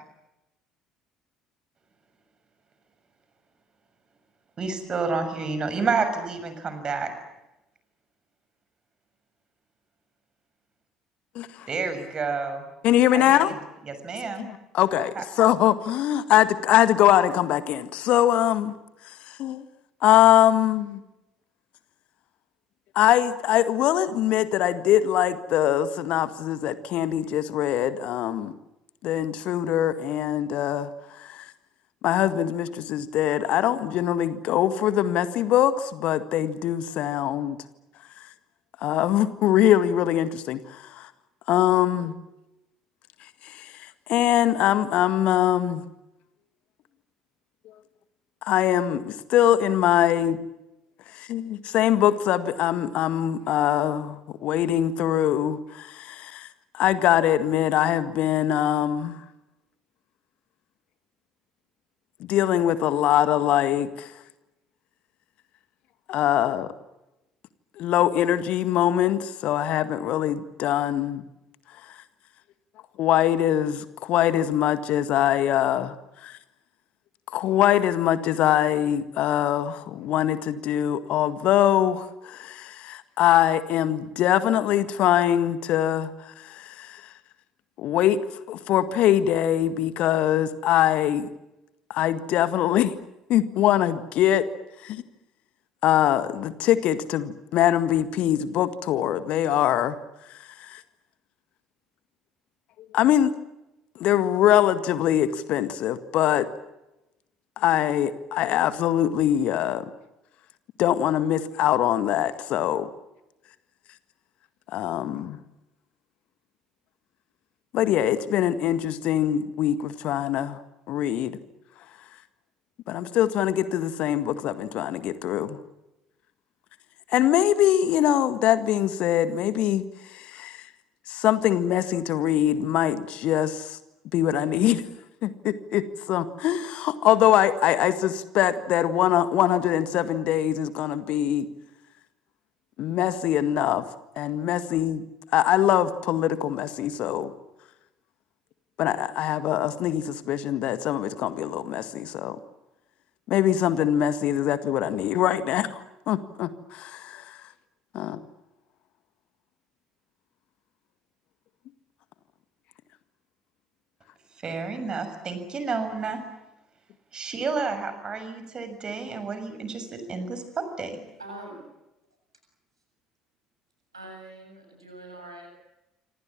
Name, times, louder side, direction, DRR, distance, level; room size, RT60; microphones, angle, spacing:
voice 1, 4.6-7.1 11.7-12.6 13.1-13.5 13.9-14.5 15.1-15.2 164.4-166.2 167.1-171.0, right 4 dB, 35° right, 9 dB, 6.7 m, -30 dB
voice 2, 11.4-11.7 12.8-13.5 14.4-18.7 19.3-19.7 20.0-21.0 23.0-28.5 29.0-31.5 32.0-37.6 38.8-41.1 41.5-42.1 43.4-45.8 48.4-50.4 51.1-56.5 56.7-59.2 62.2-64.1 66.1-66.7 67.8-71.2 73.0-76.0 76.2-76.4 77.3-87.0 87.8-88.2 88.5-91.3 91.9-92.9 93.3-94.5 94.8-95.0 95.8-100.0 100.6-100.8 102.9-103.3 104.0-106.5 107.6-109.9 110.8-112.9 114.7-115.4 117.7-120.6 120.9-121.4 122.9-125.6 127.1-129.8 130.1-130.6 131.1-133.8 134.1-134.8 135.2-141.5 142.8-143.8 144.2-145.0 145.3-147.3 148.8-152.4 153.3-157.4 157.9-158.2, left 11 dB, 55° left, 13 dB, 1.8 m, -23 dB
voice 3, 171.2-171.7 173.9-175.5, right 1 dB, 85° right, 3 dB, 7.7 m, -43 dB
27.5 x 26.5 x 7.5 m, 0.94 s
figure-of-eight pair, 55°, 3 cm